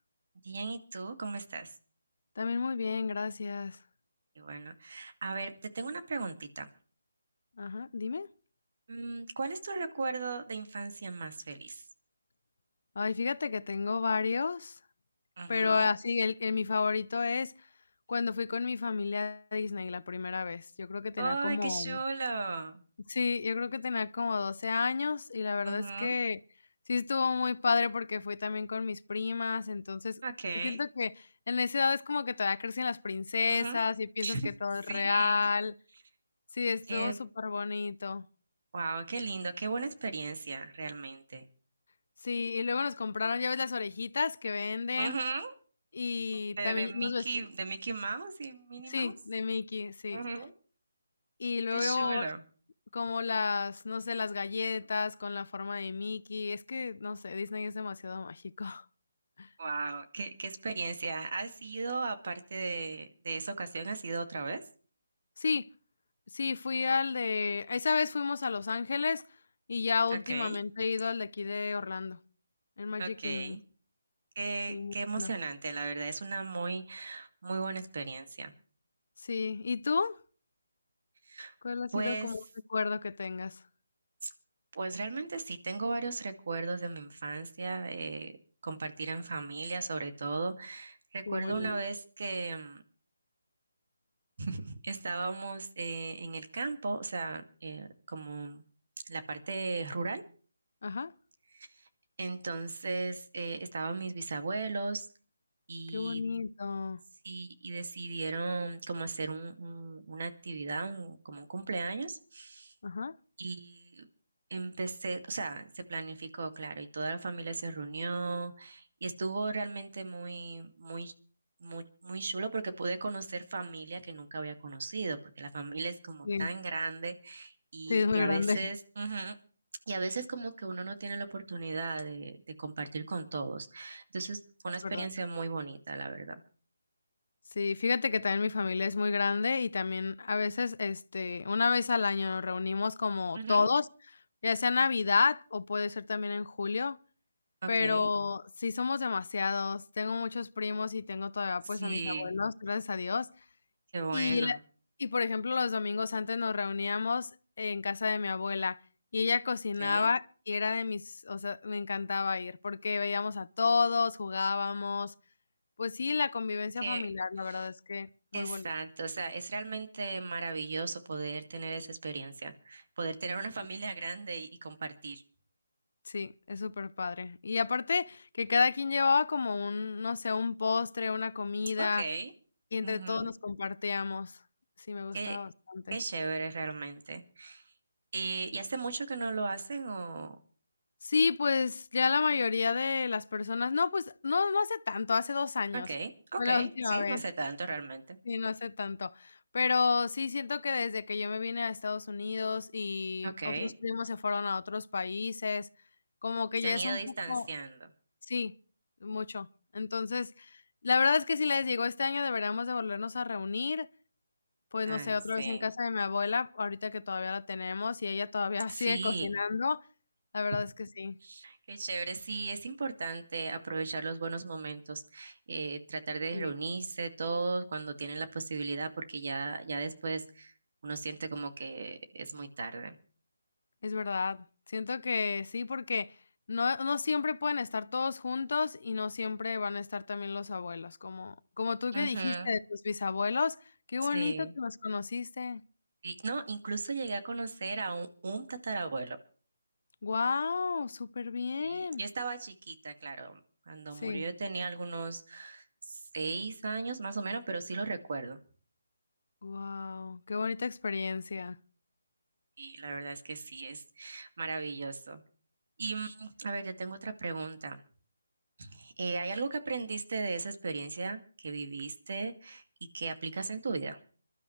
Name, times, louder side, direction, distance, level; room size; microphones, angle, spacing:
voice 1, 0.4-1.7 4.4-6.7 8.9-11.8 15.4-15.9 21.2-22.8 25.6-26.2 30.2-30.8 33.5-33.8 34.2-34.5 34.9-35.5 36.9-37.2 38.7-41.4 45.0-45.5 46.3-49.1 50.1-50.5 51.7-52.4 59.6-64.6 70.1-70.6 73.0-73.6 74.4-78.5 81.3-81.5 81.9-82.3 84.2-84.3 84.7-88.4 88.6-92.8 94.4-98.6 99.1-100.2 101.5-101.7 102.2-105.1 105.7-106.2 107.2-112.7 113.4-114.1 114.5-121.1 121.6-129.3 129.9-136.4 143.3-143.7 147.6-148.1 151.7-152.4 153.9-154.6 159.8-160.1 166.8-167.0 167.4-167.7 168.3-175.2 181.8-182.3 182.8-183.3 185.1-185.4 185.9-187.6 188.1-190.4 195.7-198.2 203.2-203.7 206.6-207.9 214.8-215.7 218.7-219.3 221.2-230.5 230.8-233.0 241.9-242.5 244.1-244.5 246.0-249.2 251.6-253.4 253.7-258.4 262.6-265.2 265.8-267.8 268.6-272.6 272.9-274.0, right 3 dB, 55° right, 2.2 m, -36 dB
voice 2, 2.4-3.8 7.6-8.3 13.0-14.7 15.5-17.5 18.1-22.0 23.1-26.4 26.9-30.2 30.6-31.1 31.5-35.7 36.5-38.2 42.2-45.1 45.9-47.2 48.9-50.2 51.4-52.3 52.9-58.8 59.4-59.5 65.4-65.7 66.3-69.2 69.7-72.2 72.8-73.6 74.7-75.3 79.2-80.2 81.6-82.4 82.7-83.6 91.3-91.8 100.8-101.1 105.9-107.0 112.8-113.2 126.3-126.5 127.9-128.7 134.8-135.1 137.6-144.2 144.4-147.0 147.7-153.3 154.1-154.6 155.0-157.3 157.6-158.8 159.1-165.1 165.8-168.7 176.1-182.0 182.7-184.3 184.9-186.0 191.0-195.9 196.4-197.2 198.3-205.7 206.2-207.0 207.3-207.5 208.3-208.5 209.0-209.5 209.7-213.9 214.7-219.8 220.3-221.2 226.3-226.5 233.8-236.1 236.5-243.6 243.9-245.6 250.0-252.0 254.0-254.2 259.4-261.6, left 4 dB, 60° left, 0.6 m, -31 dB
26.0 x 12.5 x 3.2 m
figure-of-eight pair, 165°, 0 cm